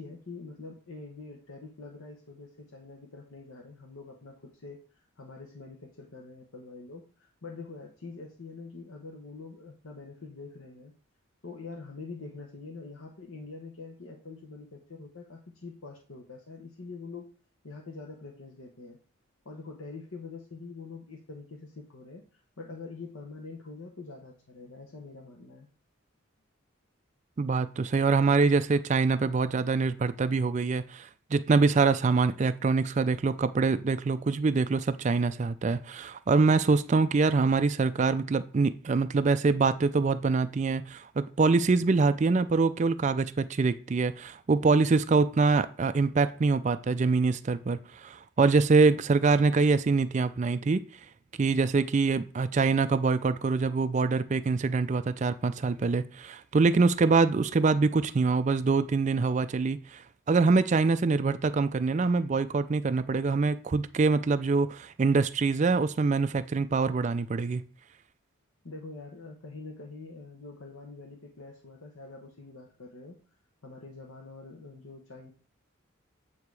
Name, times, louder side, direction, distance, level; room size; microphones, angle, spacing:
voice 1, 0.0-10.9 11.4-17.3 17.6-19.0 19.4-25.7 68.6-73.2 73.6-75.3, left 3 dB, 75° left, 1.0 m, -45 dB
voice 2, 27.4-50.9 51.4-60.0 60.3-67.6, right 4 dB, 35° right, 0.3 m, -25 dB
8.6 x 2.9 x 4.7 m
head